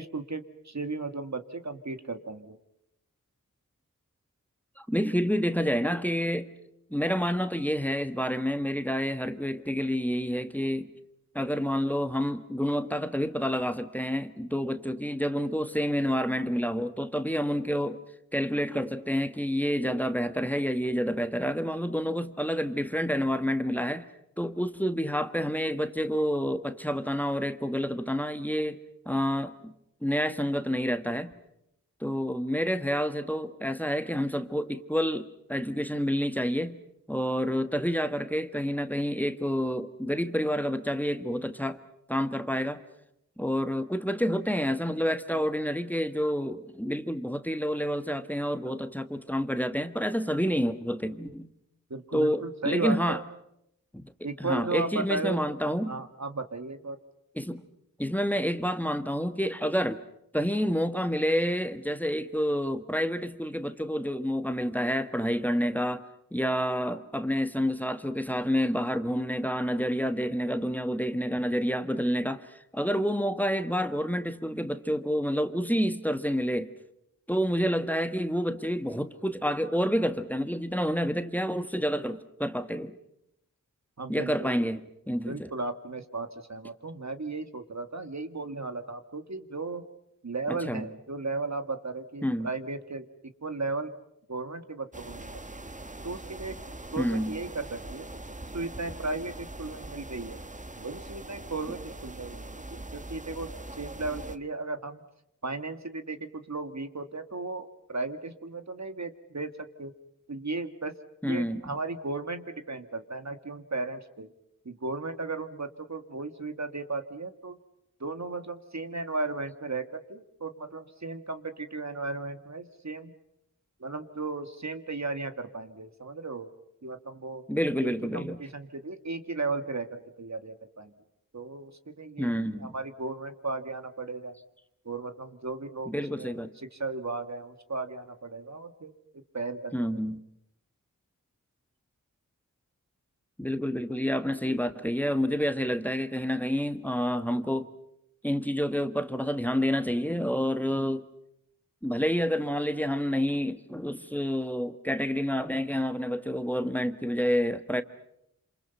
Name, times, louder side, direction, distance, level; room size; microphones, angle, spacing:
voice 1, 0.0-2.6 51.9-53.2 54.2-55.4 55.9-57.0 84.0-84.6 85.3-89.8 90.2-93.1 93.4-93.9 94.3-95.6 96.0-96.6 96.9-98.2 98.5-100.4 100.8-105.0 105.4-109.9 110.3-110.9 111.2-114.3 114.7-117.6 118.0-123.1 123.8-126.5 126.8-127.4 127.8-130.9 131.3-134.3 134.9-136.4 136.7-139.9, right 3 dB, 55° right, 2.1 m, -35 dB
voice 2, 4.8-6.5 6.9-10.9 11.3-18.0 18.3-24.1 24.4-28.8 29.0-29.7 30.0-31.3 32.0-36.8 37.1-41.8 42.1-42.8 43.4-51.5 52.1-53.2 53.9-54.0 54.4-56.0 57.3-57.6 58.0-60.0 60.3-66.0 66.3-76.7 77.3-82.9 84.1-85.5 90.5-90.9 92.2-92.5 97.0-97.3 111.2-111.6 127.5-128.4 132.2-132.7 135.9-136.5 139.7-140.2 143.4-147.7 148.2-151.0 151.8-157.8, equal, 5° left, 1.5 m, -28 dB
sound 1, 94.9-104.4, right 2 dB, 20° right, 1.2 m, -42 dB
27.5 x 27.5 x 5.6 m
wide cardioid pair, 45°, 33 cm